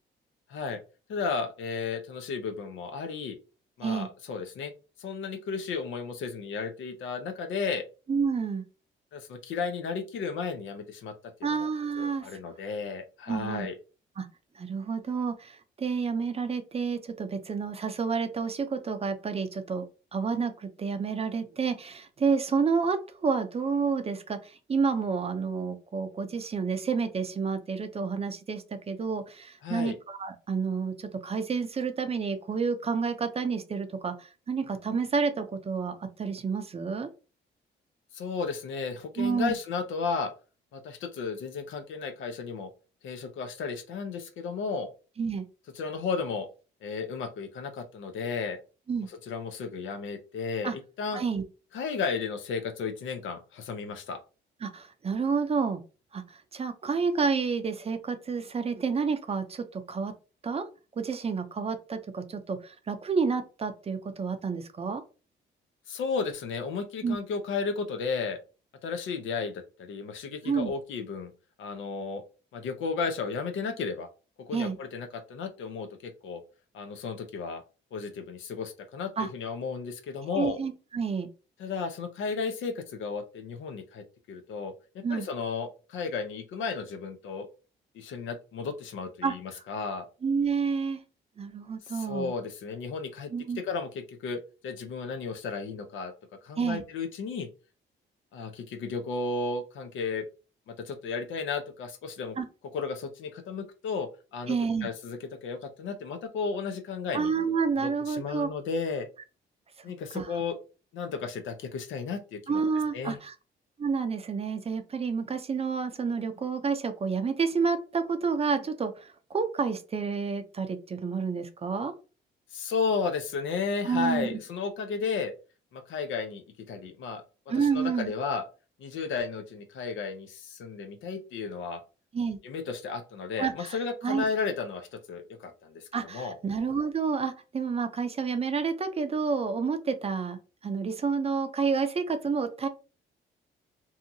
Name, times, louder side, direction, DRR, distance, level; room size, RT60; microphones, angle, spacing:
voice 1, 1.1-3.4 3.8-4.7 5.0-7.8 9.1-11.1 11.4-11.6 12.0-13.8 29.6-30.0 38.1-40.3 40.7-42.7 43.0-44.9 45.7-46.5 46.8-48.6 49.2-51.2 51.7-54.2 65.9-68.4 68.8-71.3 71.6-72.2 72.5-74.1 74.5-76.4 76.7-77.6 77.9-80.6 81.6-84.7 85.1-87.5 87.9-90.1 91.9-96.1 96.4-97.5 98.3-100.3 100.7-102.4 102.7-107.3 107.8-109.1 109.8-110.6 110.9-112.6 112.9-113.2 122.5-125.3 125.7-127.2 127.6-128.4 128.8-131.8 132.4-136.4, left 5 dB, 75° left, 7 dB, 0.7 m, -33 dB
voice 2, 8.1-8.6 11.4-12.3 13.3-13.7 14.2-14.3 14.6-19.9 20.1-37.1 39.2-39.5 45.2-45.4 48.9-49.1 50.6-50.7 51.1-51.4 54.6-55.8 56.1-60.1 60.4-60.7 61.0-65.0 67.0-67.2 70.4-70.7 74.5-74.8 79.2-79.3 80.3-81.3 85.0-85.3 89.2-89.3 90.2-91.0 91.4-92.3 93.3-93.6 96.6-96.8 102.4-102.5 104.5-104.9 107.1-108.5 110.1-110.3 112.5-113.4 113.8-121.9 123.8-124.4 127.5-128.1 132.1-132.4 133.4-133.8 134.0-134.2 135.9-142.7, right 5 dB, 30° right, 9 dB, 0.5 m, -29 dB
2.8 x 2.4 x 2.6 m, 0.32 s
cardioid pair, 90°, 20 cm